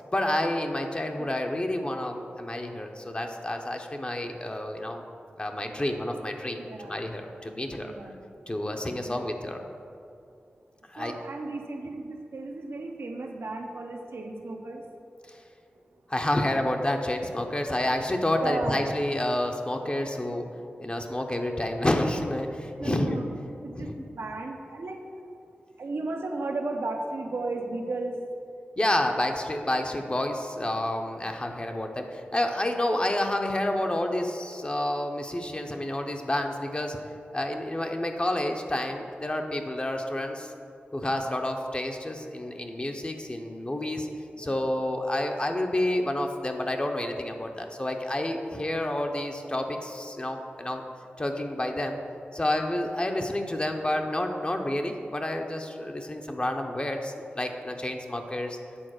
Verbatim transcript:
But I, in my childhood, I really want to marry her. So that's that's actually my, uh, you know, uh, my dream, one of my dream to marry her, to meet her, to uh, sing a song with her. I So, and recently this, there is this very famous band called as Chainsmokers. I have heard about that chain smokers. I actually thought that it's Yeah, actually uh, smokers who, you know, smoke every time. no, no, no. It's just this band, and like you must have heard about Backstreet Boys, Beatles. Yeah, Backstreet Backstreet Boys. Um, I have heard about them. I, I know I have heard about all these uh, musicians. I mean, all these bands because uh, in in my, in my college time, there are people, there are students who has a lot of tastes in in musics, in movies. So I I will be one of them, but I don't know anything about that. So I I hear all these topics, you know, you know, talking by them. So I will I am listening to them, but not not really. But I just listening some random words like, you know, chain smokers.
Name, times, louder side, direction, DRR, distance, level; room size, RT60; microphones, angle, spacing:
voice 1, 0.1-5.0 5.4-7.9 8.5-9.6 10.9-11.2 15.3-15.4 16.1-20.5 20.8-23.2 23.7-23.9 28.8-37.0 37.3-40.5 40.9-44.1 44.4-50.9 51.2-52.0 52.3-58.6, left 1 dB, 25° left, 3 dB, 0.7 m, -29 dB
voice 2, 6.6-6.9 7.8-8.2 9.0-9.3 11.0-14.8 18.4-18.8 22.8-23.3 23.6-25.0 25.8-28.2 33.8-34.2 44.4-44.6, right 2 dB, 80° right, 2 dB, 0.9 m, -34 dB
8.8 x 4.0 x 6.3 m, 2.5 s
cardioid pair, 55°, 4 cm